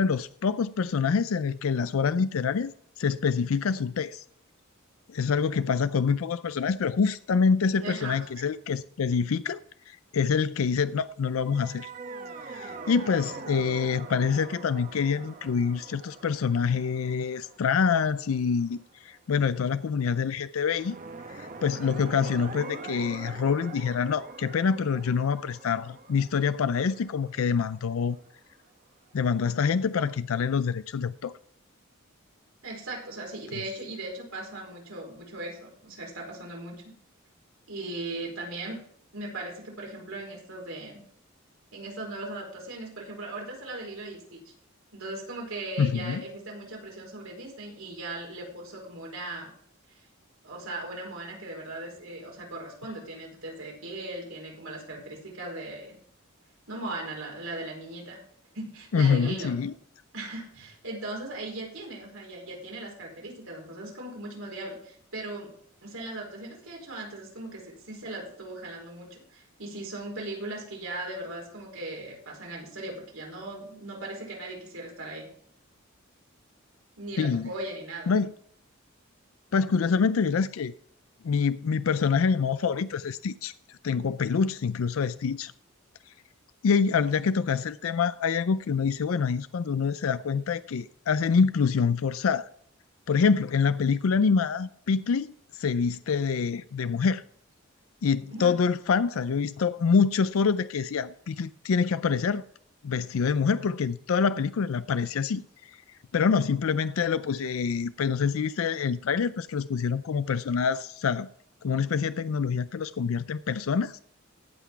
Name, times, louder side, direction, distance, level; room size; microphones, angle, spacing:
voice 1, 0.0-2.7 3.0-4.2 5.1-9.6 9.9-11.9 12.5-21.0 21.3-28.2 29.1-31.3 33.5-33.6 45.8-46.2 58.9-59.7 77.2-77.5 78.1-78.3 79.5-80.7 81.2-83.5 83.8-85.5 86.6-92.5 93.1-95.3 95.5-97.2 98.0-102.4 102.8-105.8 106.1-111.3 111.6-114.0, left 6 dB, 80° left, 0.4 m, -26 dB
voice 2, 7.8-8.2 32.6-36.9 37.7-38.8 39.1-41.0 41.7-44.4 44.9-49.5 49.9-50.0 50.4-56.0 56.7-58.2 58.5-59.6 60.1-65.6 65.8-75.3 77.0-78.2 98.3-98.6, right 2 dB, 85° right, 4.5 m, -38 dB
sound 1, 11.4-18.7 20.5-28.3, right 3 dB, 40° right, 1.0 m, -43 dB
16.5 x 6.0 x 4.6 m
head